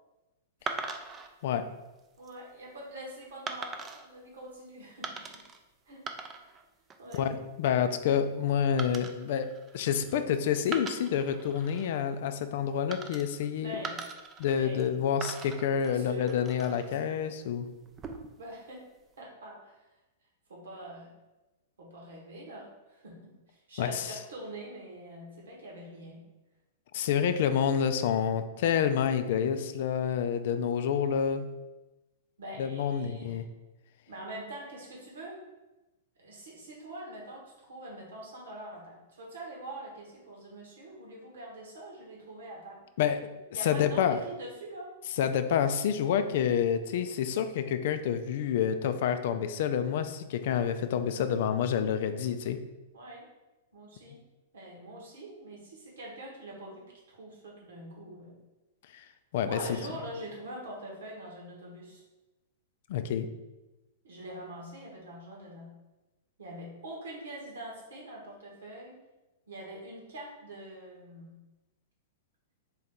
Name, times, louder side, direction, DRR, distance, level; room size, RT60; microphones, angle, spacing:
sound 1, 0.7-1.3 2.0-2.3 3.5-4.1 5.0-5.6 5.9-6.6 6.9-7.3 8.8-10.2 10.6-11.9 12.9-13.5 13.8-14.9 15.2-16.9 17.8-18.4, right 4 dB, 25° right, 0.4 m, -41 dB
voice 1, 2.2-5.4 5.9-6.0 7.0-7.3 13.6-14.0 14.5-14.9 15.8-16.5 16.8-17.4 18.4-18.8 19.2-19.8 20.5-21.1 21.8-26.2 32.4-33.4 34.1-35.4 36.2-42.8 43.5-44.9 52.9-53.3 53.7-54.2 54.5-58.3 59.4-62.0 64.0-65.7 66.4-69.0 69.5-71.3, right 1 dB, 80° right, -1 dB, 1.3 m, -44 dB
voice 2, 7.1-9.5 9.7-13.8 14.4-17.7 23.8-24.1 26.9-31.5 32.6-33.5 43.0-43.2 43.6-44.2 45.2-52.6 58.9-59.0 59.3-59.8 62.9-63.3, left 8 dB, 60° left, 9 dB, 0.3 m, -28 dB
3.8 x 2.8 x 3.5 m, 1.0 s
hypercardioid pair, 110°, 0 cm